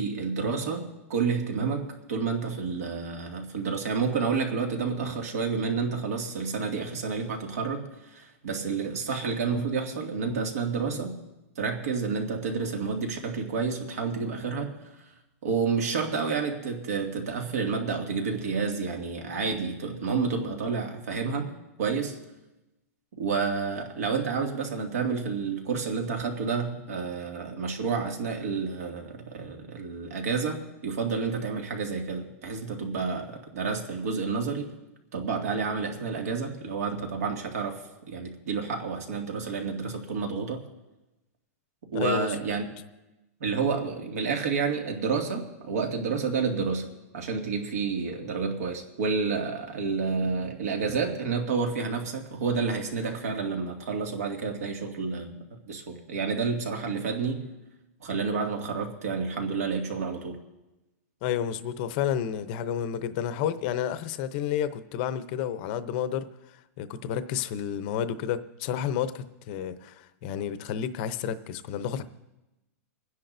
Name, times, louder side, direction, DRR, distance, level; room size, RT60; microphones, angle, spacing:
voice 1, 0.0-11.2 11.6-14.8 15.4-22.2 23.2-34.7 35.1-37.8 38.1-40.7 41.9-42.6 43.4-46.9 47.1-57.5 58.0-60.4, right 5 dB, 70° right, 3 dB, 2.2 m, -30 dB
voice 2, 41.9-42.4 61.2-66.3 66.8-72.0, left 9 dB, 35° left, 12 dB, 0.7 m, -30 dB
29.5 x 10.0 x 2.6 m, 1.0 s
supercardioid pair, 170°, 8 cm